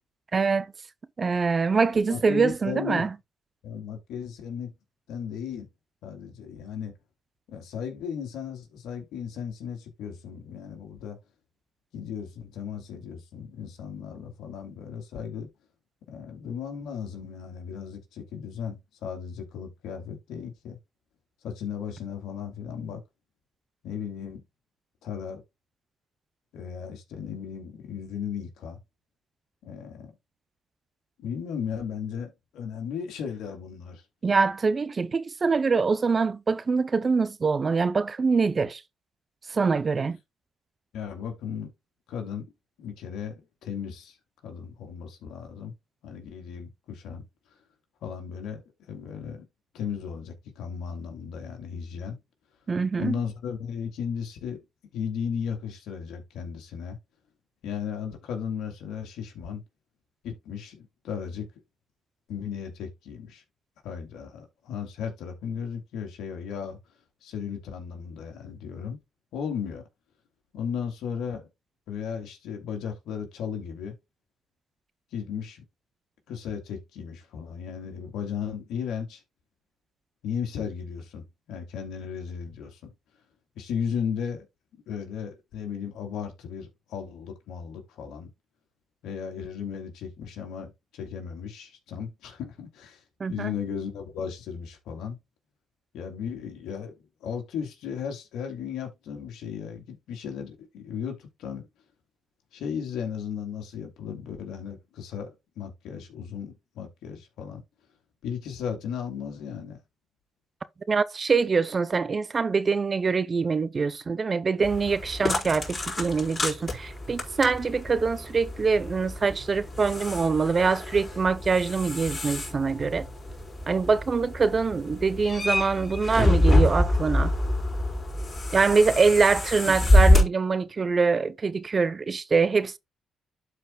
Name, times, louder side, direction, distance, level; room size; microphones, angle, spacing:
voice 1, 0.3-0.7 1.2-3.1 34.2-38.8 39.5-40.2 52.7-53.1 93.2-93.6 110.9-123.1 123.7-127.3 128.5-132.8, right 4 dB, 40° right, 0.5 m, -24 dB
voice 2, 2.1-3.1 3.6-4.7 5.1-5.7 6.0-6.9 7.5-11.2 11.9-15.5 16.1-20.8 21.4-23.0 23.8-24.4 25.0-25.4 26.5-28.8 29.6-30.1 31.2-34.0 40.9-41.7 42.1-42.5 42.8-44.2 44.4-45.7 46.0-47.2 48.0-48.6 48.9-49.4 49.7-52.2 53.0-54.6 54.9-57.0 57.6-59.6 60.2-61.5 62.3-63.4 63.8-66.8 67.2-69.0 69.3-69.8 70.5-71.5 71.9-74.0 75.1-75.6 76.3-79.2 80.2-82.9 83.6-84.4 84.9-88.3 89.0-93.0 93.3-95.2 95.9-96.9 97.2-101.7 102.5-107.6 108.2-109.8 129.7-129.9, left 7 dB, 80° left, 2.2 m, -35 dB
sound 1, 114.6-130.2, left 1 dB, 35° left, 4.7 m, -26 dB
12.5 x 4.5 x 2.2 m
cardioid pair, 75°, 0 cm